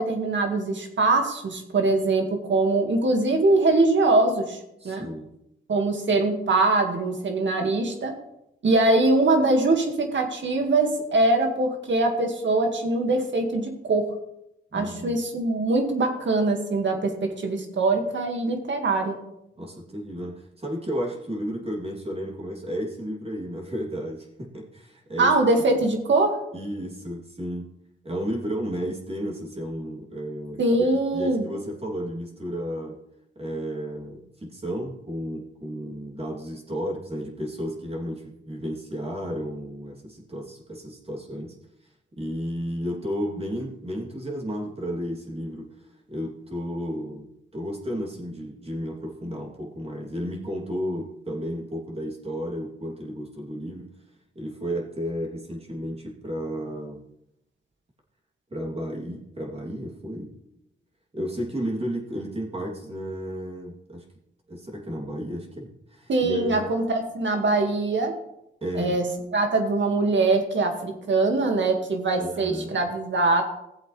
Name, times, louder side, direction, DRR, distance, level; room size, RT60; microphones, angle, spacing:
voice 1, 0.0-4.6 4.8-5.1 5.7-8.2 8.6-14.1 14.7-19.2 25.2-26.4 30.6-31.5 66.1-68.1 68.8-69.1 69.3-73.4, right 2 dB, 60° right, 4 dB, 2.1 m, -22 dB
voice 2, 4.8-5.3 14.7-15.2 19.6-25.3 26.5-27.7 28.0-33.0 33.3-41.6 42.1-45.7 46.1-53.9 54.3-57.0 58.5-60.3 61.1-64.0 64.5-66.6 68.6-69.0 72.2-72.8, equal, 30° right, -2 dB, 3.1 m, -33 dB
16.0 x 7.8 x 3.4 m, 0.83 s
cardioid pair, 65°, 21 cm